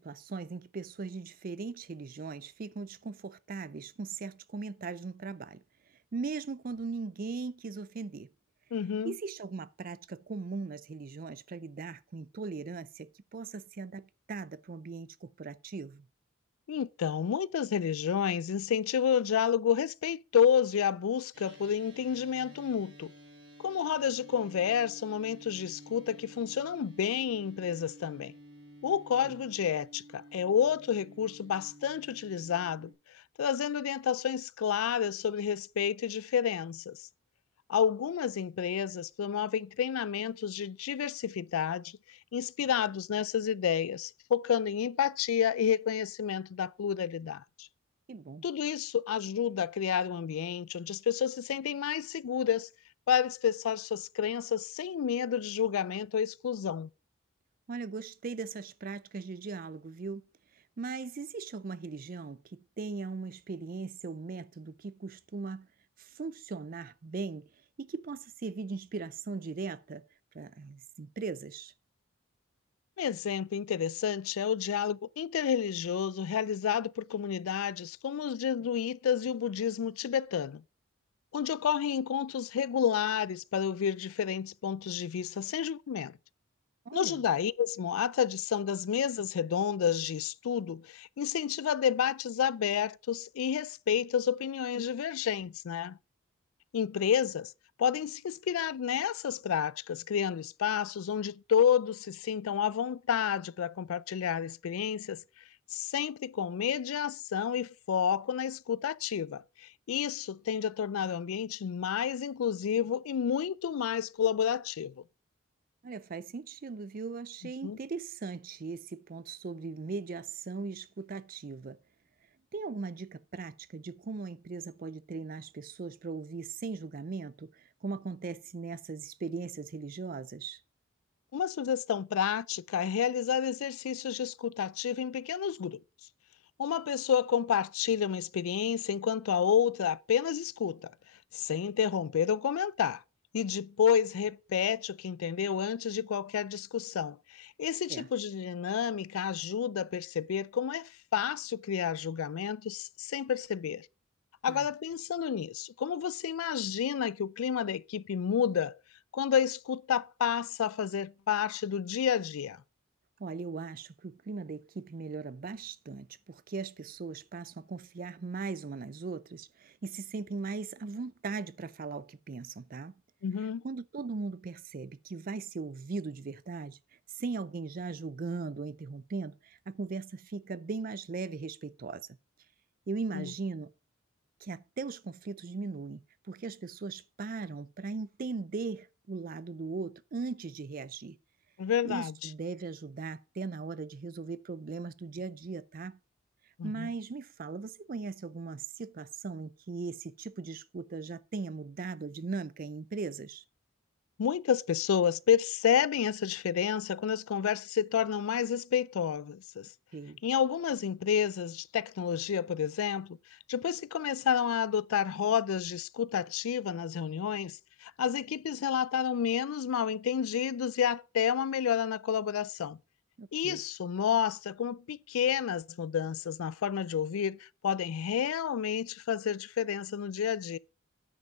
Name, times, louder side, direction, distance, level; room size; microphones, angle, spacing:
voice 1, 0.0-5.6 6.1-8.3 9.0-16.0 29.2-29.3 48.1-48.4 57.7-60.2 60.8-65.7 66.0-67.5 67.8-70.1 70.3-71.7 86.9-87.2 115.8-121.8 122.5-130.6 147.9-148.1 154.5-154.6 163.2-172.9 173.6-176.8 177.2-182.1 182.9-183.7 184.4-186.0 186.3-191.2 191.8-196.0 196.6-203.4 209.9-210.2 223.2-223.6, right 4 dB, 45° right, 0.4 m, -39 dB
voice 2, 8.7-9.1 16.7-23.1 23.6-28.3 28.8-32.9 33.4-37.1 37.7-41.9 42.3-47.7 48.4-52.7 53.1-56.9 73.0-80.6 81.3-86.2 86.9-96.0 96.7-97.5 97.8-105.2 105.7-115.0 117.6-117.8 131.3-135.8 136.6-140.9 141.3-143.0 143.3-153.9 154.4-158.8 159.1-162.6 173.2-173.6 183.1-183.3 191.6-192.3 196.6-196.9 204.2-209.7 210.2-213.2 213.5-222.8 223.3-230.6, left 8 dB, 90° left, 0.4 m, -30 dB
sound 1, 21.3-32.9, right 1 dB, 60° right, 3.9 m, -53 dB
9.5 x 5.3 x 5.0 m
head